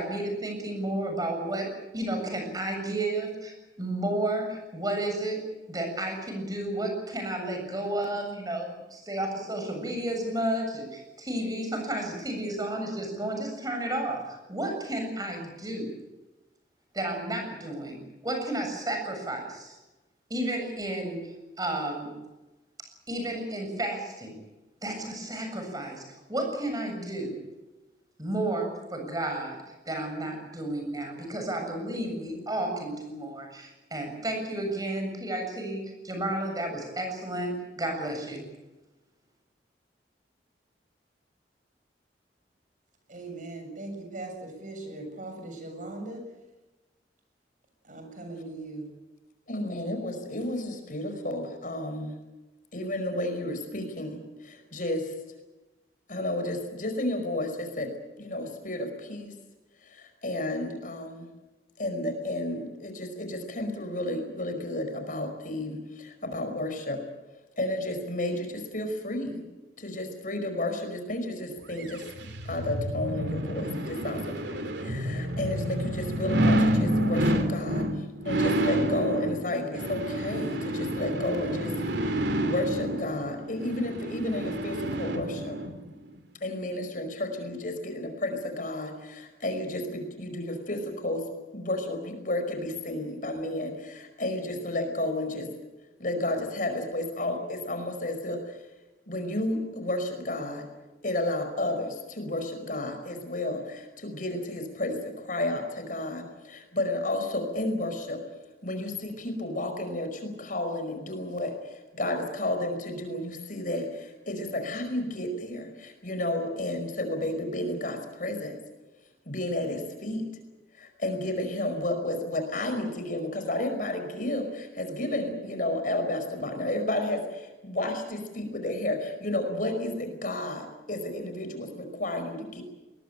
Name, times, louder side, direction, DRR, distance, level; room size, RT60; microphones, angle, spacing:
voice 1, 0.0-5.4 5.7-15.9 16.9-19.8 20.3-22.1 23.1-24.3 24.8-26.0 26.3-27.4 28.2-38.5, right 1 dB, 20° right, 3 dB, 7.4 m, -32 dB
voice 2, 43.1-46.2 47.8-48.9, right 2 dB, 45° right, 5 dB, 7.3 m, -39 dB
voice 3, 49.5-52.2 52.7-55.1 56.1-59.3 59.8-61.3 61.8-67.0 67.6-69.4 69.8-77.9 78.2-85.6 86.4-91.2 91.5-95.5 96.0-98.6 99.1-100.6 101.0-108.2 108.6-118.6 119.2-120.3 120.8-132.6, left 1 dB, 50° left, 6 dB, 5.1 m, -32 dB
sound 1, 71.8-85.7 86.2-86.3, right 1 dB, 85° right, 2.9 m, -29 dB
22.5 x 21.0 x 9.0 m, 1.1 s
head